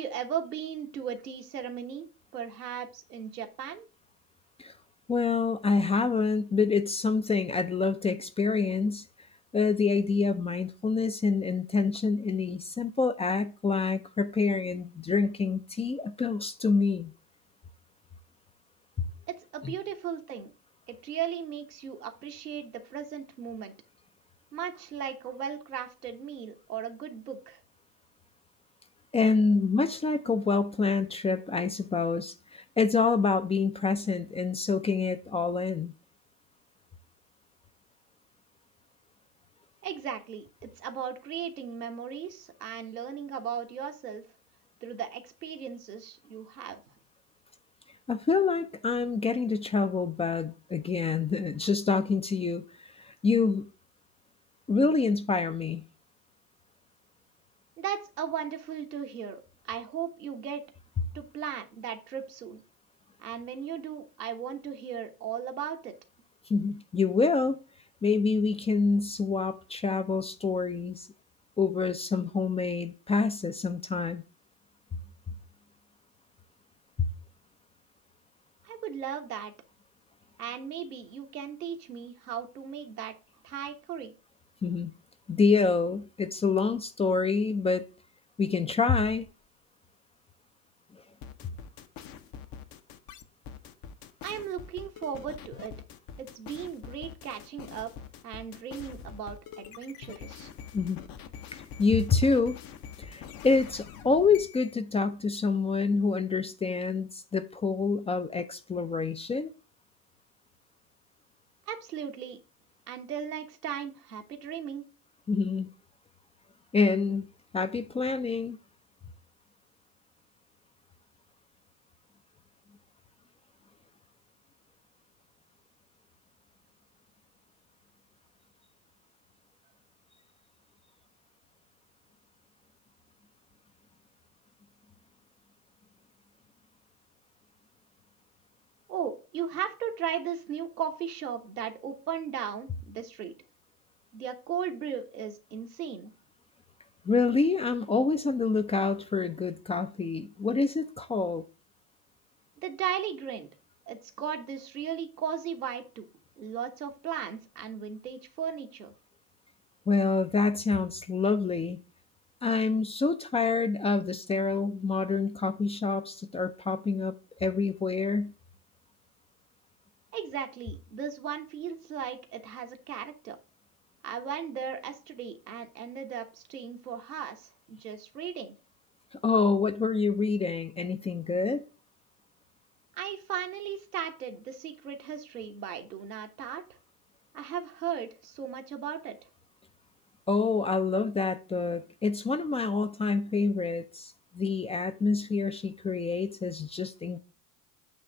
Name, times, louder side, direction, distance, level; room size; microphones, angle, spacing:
voice 1, 0.0-2.1 2.3-3.9 19.5-20.5 20.9-23.7 24.5-27.6 39.8-44.2 44.8-46.8 57.8-59.4 59.6-60.6 61.1-62.6 63.2-65.9 78.6-79.5 80.4-83.1 83.4-84.1 94.2-95.8 96.2-97.9 98.2-100.5 111.7-112.4 112.9-114.8 138.9-143.3 144.1-146.1 152.6-153.5 153.9-156.1 156.4-158.9 170.1-173.4 174.0-178.5 182.9-186.6 187.3-189.2, right 8 dB, 80° right, 1.2 m, -36 dB
voice 2, 5.1-9.1 9.5-17.1 19.6-19.7 29.1-35.9 48.1-53.7 54.7-55.8 66.5-67.6 68.0-71.1 71.6-74.2 77.0-77.1 84.6-84.9 85.3-87.9 88.4-89.2 90.9-91.0 100.7-101.0 101.5-102.6 103.0-109.5 115.3-115.7 116.7-117.2 117.5-118.6 147.0-151.4 159.9-161.8 162.4-167.1 167.4-168.3 179.2-181.6 190.3-197.2, left 4 dB, 15° left, 0.5 m, -27 dB
sound 1, 91.2-104.7, left 7 dB, 50° left, 1.0 m, -45 dB
8.4 x 3.2 x 6.1 m
hypercardioid pair, 70°, 46 cm